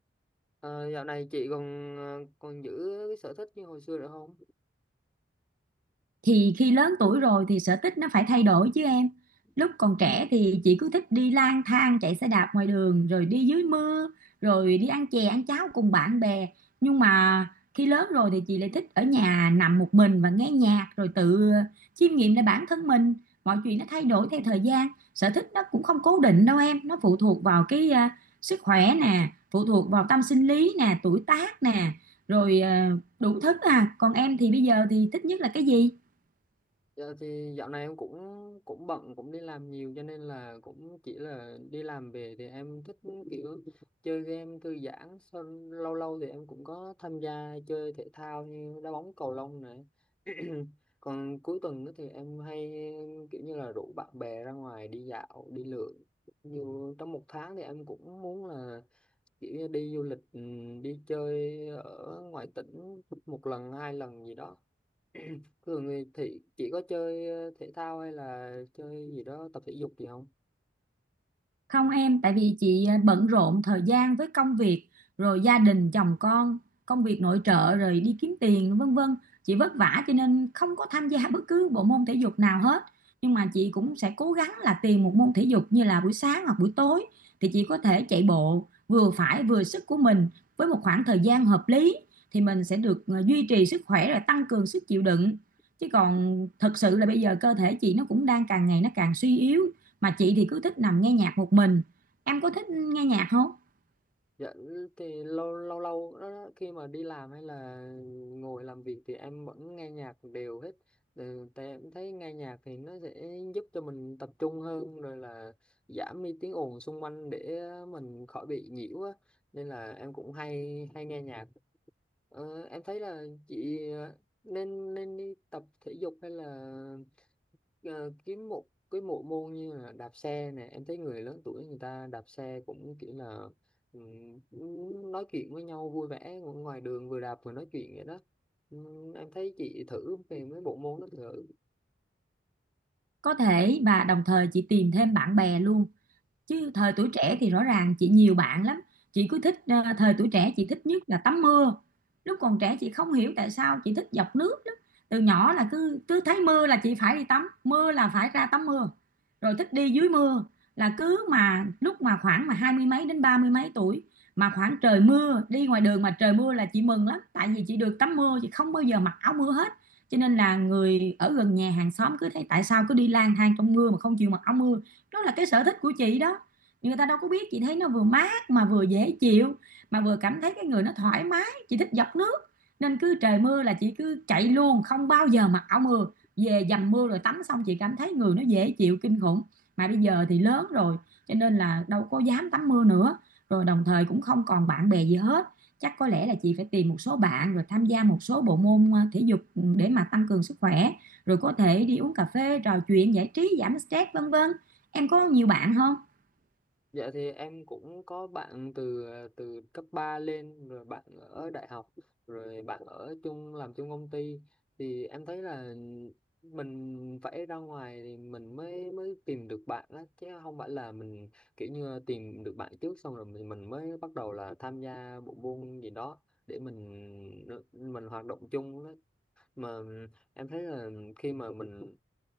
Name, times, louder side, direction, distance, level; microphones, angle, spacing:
voice 1, 0.6-4.5 37.0-43.8 44.0-49.9 50.3-56.0 56.4-58.9 59.4-64.6 65.1-70.3 104.4-110.8 111.2-115.6 115.9-119.2 119.5-121.5 122.3-127.1 127.8-128.7 128.9-133.5 133.9-138.2 138.7-141.6 206.9-214.5 214.8-216.1 216.4-226.2 226.5-229.0 229.6-232.0, equal, 5° left, 2.3 m, -40 dB
voice 2, 6.2-9.1 9.6-14.1 14.4-16.5 16.8-21.7 22.0-23.2 23.5-28.2 28.4-32.0 32.3-35.9 71.7-74.8 75.2-76.6 76.9-79.2 79.4-82.9 83.2-87.1 87.4-90.3 90.6-92.0 92.3-95.4 95.8-99.7 100.0-101.8 102.3-103.6 143.2-145.9 146.5-148.8 149.1-151.8 152.3-154.8 155.1-158.9 159.4-160.5 160.8-164.0 164.4-169.7 170.1-174.8 175.1-176.4 176.8-182.4 182.8-186.1 186.4-189.4 189.8-191.0 191.3-193.2 193.5-195.5 195.8-201.0 201.3-204.6 204.9-206.0, right 3 dB, 50° right, 0.6 m, -24 dB
head